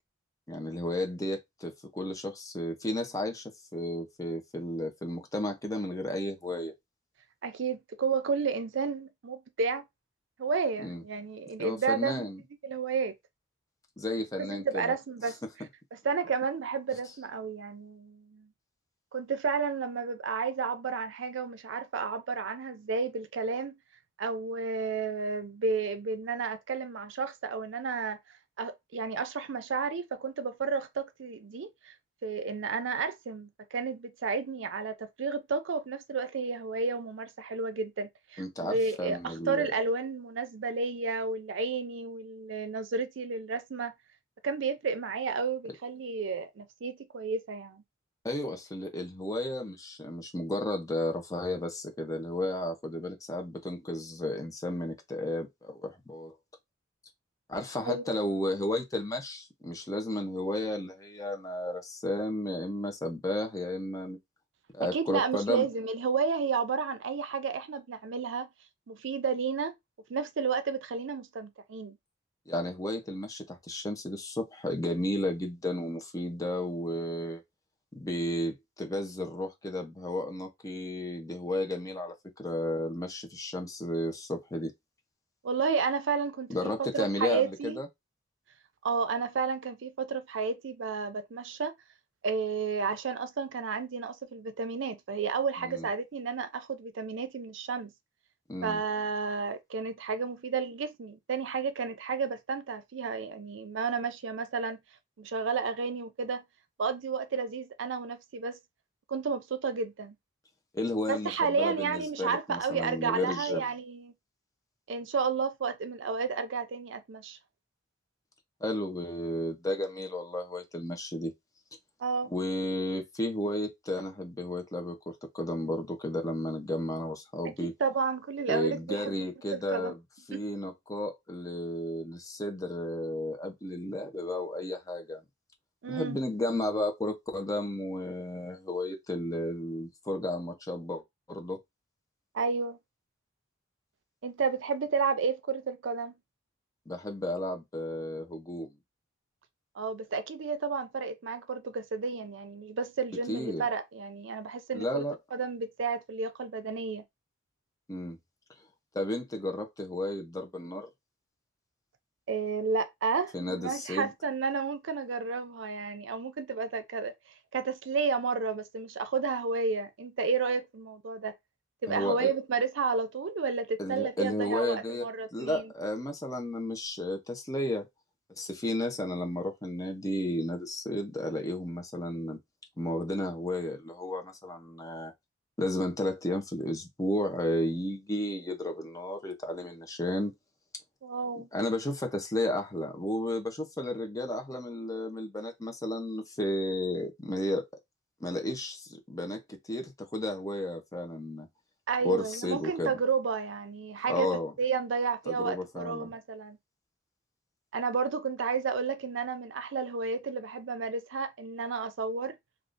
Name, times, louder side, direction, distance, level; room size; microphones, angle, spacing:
voice 1, 0.5-3.4 3.7-6.7 10.8-11.0 11.6-12.4 14.0-14.9 38.4-39.7 48.2-56.3 57.5-64.2 64.7-65.7 72.5-77.4 77.9-82.1 82.4-84.7 86.5-87.9 95.6-95.9 98.5-98.8 110.7-113.7 118.6-121.3 122.3-127.7 128.5-130.0 130.3-135.2 135.9-141.0 141.3-141.6 146.9-148.7 153.3-153.6 154.7-155.2 157.9-158.2 158.9-160.9 163.3-164.1 171.9-172.3 173.8-175.0 175.3-177.9 178.4-182.4 182.8-185.1 185.6-190.3 191.5-197.6 198.2-201.5 202.0-202.9 204.1-204.5 205.3-206.1, left 1 dB, 20° left, 0.6 m, -33 dB
voice 2, 7.4-9.8 10.4-12.3 12.6-13.1 14.4-15.4 15.9-18.5 19.1-23.8 24.2-28.2 28.6-31.9 32.2-43.9 44.4-47.8 57.8-58.1 64.9-68.5 68.9-69.7 70.1-72.0 85.4-87.8 88.8-91.7 92.2-97.9 98.6-104.8 105.2-106.4 106.8-108.6 109.1-110.2 111.1-114.1 114.9-117.4 122.0-122.3 127.8-129.1 129.5-129.9 130.3-130.4 135.8-136.2 142.3-142.8 144.2-146.1 149.7-155.1 155.3-157.0 162.3-167.1 167.5-171.3 171.8-175.7 191.0-191.5 201.9-204.3 204.6-206.6 207.7-212.4, right 5 dB, 75° right, 0.5 m, -31 dB
3.5 x 2.4 x 2.5 m
head